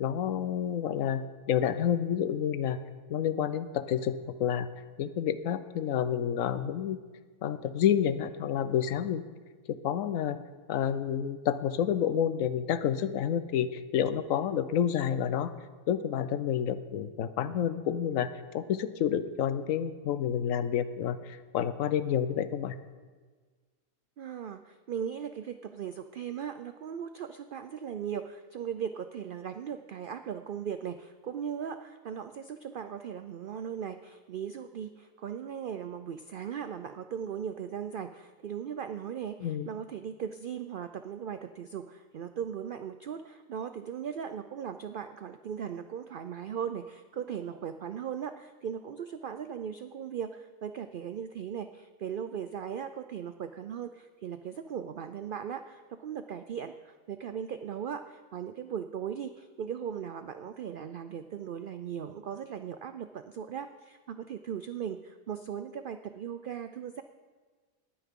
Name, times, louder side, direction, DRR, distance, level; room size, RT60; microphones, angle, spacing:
voice 1, 0.0-2.8 3.1-4.7 5.0-7.0 7.4-9.2 9.7-10.4 10.7-15.5 15.9-18.3 18.5-22.8 39.4-39.7, left 9 dB, 70° left, 13 dB, 1.0 m, -29 dB
voice 2, 24.2-67.0, right 8 dB, 85° right, 9 dB, 0.4 m, -38 dB
19.0 x 9.4 x 3.7 m, 1.4 s
omnidirectional pair, 1.5 m